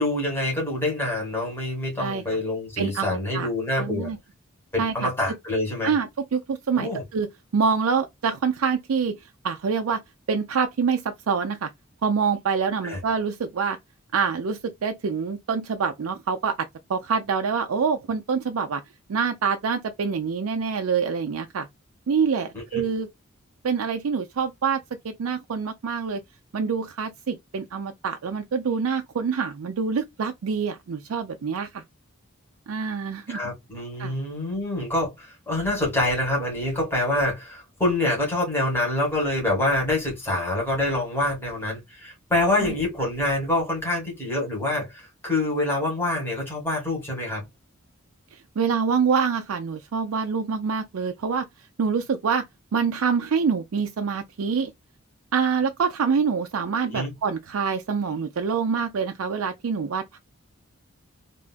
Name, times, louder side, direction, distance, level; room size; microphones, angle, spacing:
voice 1, 0.0-4.1 4.7-5.9 6.7-7.0 12.8-13.0 22.5-22.8 33.3-47.5 56.9-57.1, left 1 dB, 10° left, 1.9 m, -26 dB
voice 2, 2.8-3.5 3.8-4.2 4.8-5.1 5.8-10.0 10.3-11.7 12.0-13.8 14.1-18.8 19.1-21.7 22.1-23.1 23.6-26.2 26.5-31.8 32.7-33.4 34.0-34.1 42.6-42.7 48.3-51.5 51.8-52.4 52.7-54.7 55.3-60.2, right 6 dB, 80° right, 0.4 m, -26 dB
3.4 x 2.9 x 2.4 m
head